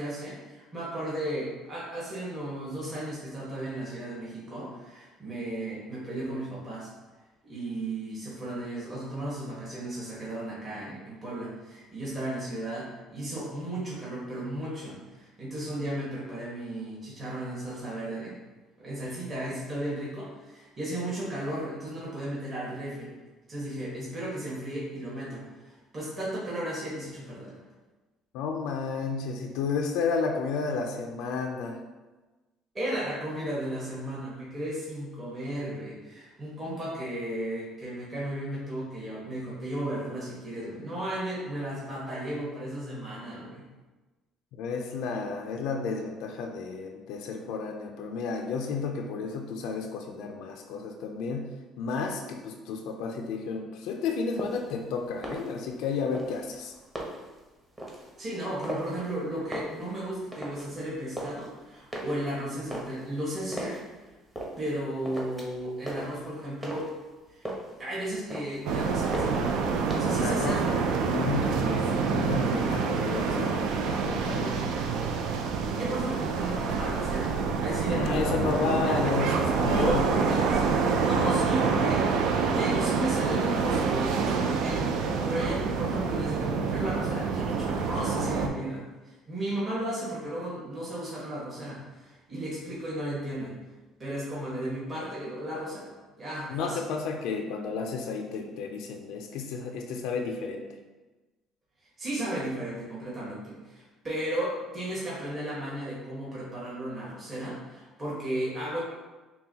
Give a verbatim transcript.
sé. Me acordé, ha- hace unos dos años que estaba todavía en la Ciudad de México, me, me peleé con mis papás y se fueron ellos, o sea, tomaron sus vacaciones y se quedaron acá en, en Puebla. Y yo estaba en la ciudad, hizo mucho calor, pero mucho. Entonces un día me preparé mi chicharrón en salsa verde, en salsita, así todo bien rico, y hacía mucho calor, entonces no lo podía meter al refri. Entonces dije, espero que se enfríe y lo meto. Pues tanto calor hacía que se echó a perder. No manches, y tú, esta era la comida de la semana. Era la comida de la semana, me quedé sin comer, güey. Un compa que, que me cae muy bien me tuvo que llevar, me dijo, te llevo verduras si quieres, güey. No, ay, me, me las batallé, güey, para esa semana, güey. Es la, es la desventaja de, de ser foráneo. Pero mira, yo siento que por eso tú sabes cocinar más cosas también. Más que pues, tus papás y te dijeron, pues este fin de semana te toca, ¿eh? Así que ahí a ver qué haces. Sí, no, pero por ejemplo, lo que no me gusta digo, es hacer el pescado o el arroz en sartén. Lo sé hacer, pero el arroz, por ejemplo, hay veces que la cosa no sé si se hace. ¿Qué por ejemplo? Ahí sí de Ahí se nos va el arroz. no cocino bien. Y ahí sí me sale un poco bien. Pero ella, por ejemplo, dice, pero la arroz tiene mucho cosas en la vida. Mi mamá lo hace porque luego no sabe usar la arrocera. Y le explico y no le entiende. Pero es como de mi parte, digo, la arrocera. Ya, ¿No te fácil. pasa que cuando la haces ahí te, te dicen, es que este, este sabe diferente? Sí sabe diferente completamente, pero tienes que aprender la maña de cómo prepararlo en la arrocera, porque hago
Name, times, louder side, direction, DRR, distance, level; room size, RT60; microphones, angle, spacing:
voice 1, 0.0-6.9 7.4-18.4 18.8-23.1 23.5-27.6 32.7-43.7 58.2-63.8 64.6-66.9 67.3-67.5 67.8-69.6 69.9-70.8 75.7-79.3 79.7-84.9 85.2-93.5 94.0-96.9 102.0-108.8, right 1 dB, 30° right, -7 dB, 1.3 m, -35 dB
voice 2, 28.3-31.8 44.6-56.7 70.1-70.6 71.0-73.7 74.0-74.9 77.8-80.6 96.5-100.8, left 5 dB, 80° left, 3 dB, 0.3 m, -32 dB
sound 1, 54.3-54.7 55.1-55.8 56.1-57.4 57.8-58.1 58.6-59.1 59.4-60.7 61.0-61.5 61.9-63.9 64.4-64.8 65.1-65.6 65.9-67.0 67.3-67.8 68.1-68.7 69.1-69.5 69.9-70.3 70.6-71.3, right 1 dB, 10° right, 0.8 m, -38 dB
pacifica-linda-mar-ocean, 68.7-88.5, right 5 dB, 75° right, 0.4 m, -27 dB
5.5 x 2.2 x 2.8 m, 1.2 s
cardioid pair, 100°, 0 cm